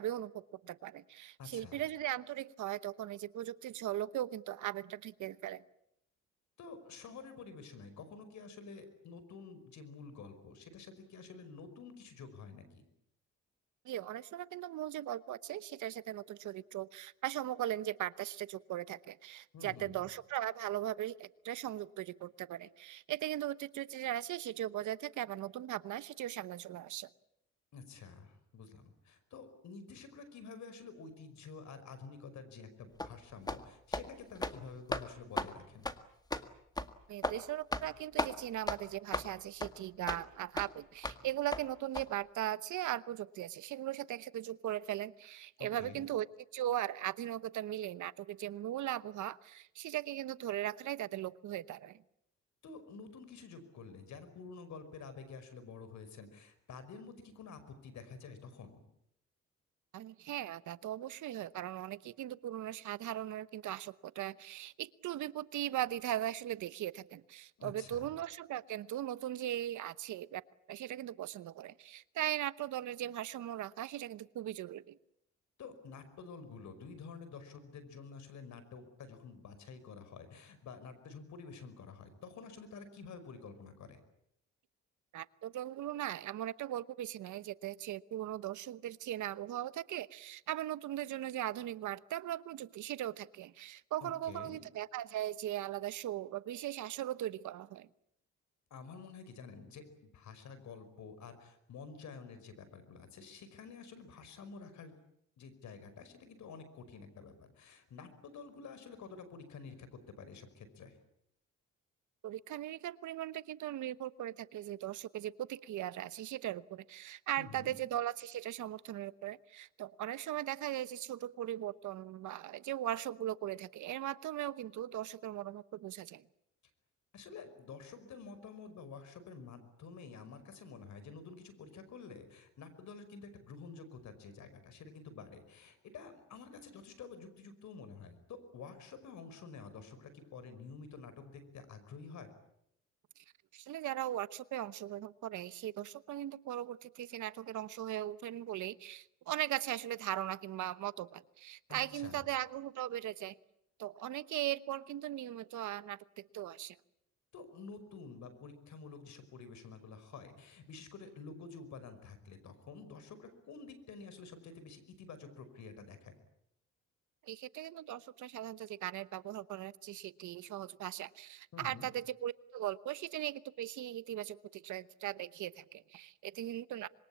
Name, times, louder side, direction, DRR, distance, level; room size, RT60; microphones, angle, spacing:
voice 1, 0.0-5.6 13.8-27.1 37.1-46.3 46.5-52.0 59.9-70.4 70.7-75.0 85.1-97.9 112.2-126.2 143.5-153.4 153.8-156.8 167.2-176.9, right 13 dB, 75° right, 16 dB, 1.0 m, -39 dB
voice 2, 1.4-1.8 6.6-12.8 19.5-20.0 27.7-35.9 45.6-46.1 52.6-58.8 67.6-68.1 75.6-84.0 94.0-94.6 98.7-105.0 105.4-111.0 117.4-117.8 127.1-142.3 151.7-152.3 157.3-166.1 171.5-171.9, left 5 dB, 70° left, 12 dB, 5.4 m, -50 dB
sound 1, 33.0-33.1 33.5-33.6 33.9-34.1 34.4-34.6 34.9-35.0 35.4-35.5 35.8-36.0 36.3-36.4 36.8-36.9 37.2-37.4 37.7-37.9 38.2-38.3 38.7-38.8 39.1-39.3 39.6-39.7 40.1-40.2 40.6-40.7 41.0-41.2 41.5-41.6 41.9-42.0, left 2 dB, 15° left, 1.9 m, -35 dB
26.0 x 23.0 x 8.6 m, 0.77 s
cardioid pair, 90°, 30 cm